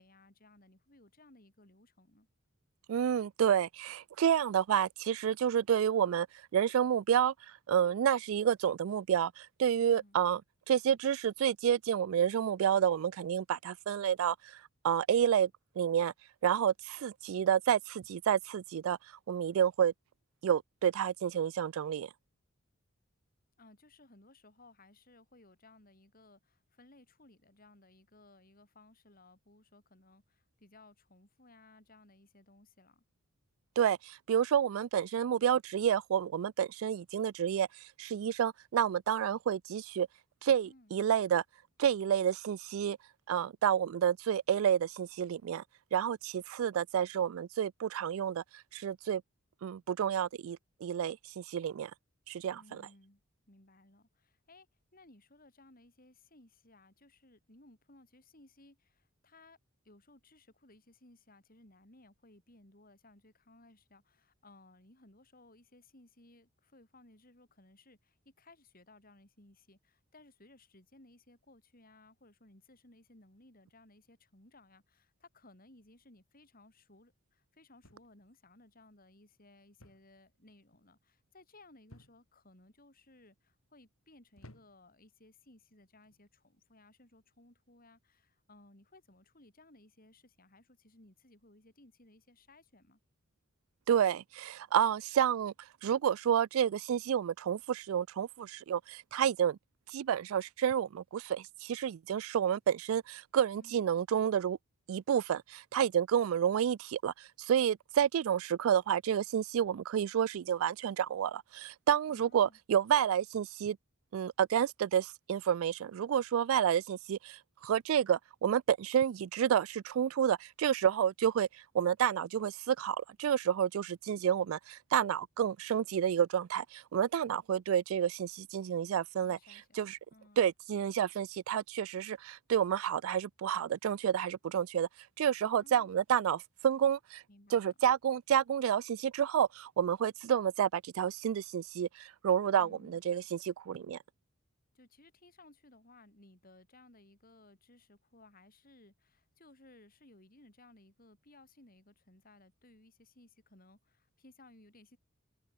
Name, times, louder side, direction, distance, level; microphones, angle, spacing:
voice 1, 0.0-2.3 9.8-10.2 23.6-33.0 40.6-41.0 52.6-54.7 54.9-59.6 59.8-93.0 103.5-103.9 112.1-112.6 129.2-129.8 130.1-130.5 135.4-136.0 137.3-137.7 142.6-143.0 144.7-155.0, left 2 dB, 45° left, 6.0 m, -61 dB
voice 2, 2.9-6.3 6.5-7.3 7.7-10.4 10.7-14.6 14.8-15.5 15.8-16.1 16.4-19.0 19.3-19.9 20.4-22.1 33.8-40.1 40.4-41.4 41.8-43.0 43.3-45.6 45.9-48.4 48.7-49.2 49.6-51.9 52.3-52.6 93.9-95.5 95.8-99.6 99.9-104.6 104.9-113.8 114.1-121.5 121.7-129.4 129.8-130.0 130.4-134.9 135.2-137.2 137.5-144.0, right 9 dB, 80° right, 0.3 m, -29 dB
sound 1, 77.8-78.4 79.8-80.2 80.5-80.9 81.9-82.4 83.2-83.5 84.4-85.0 86.0-86.2, left 1 dB, 85° left, 7.3 m, -58 dB
head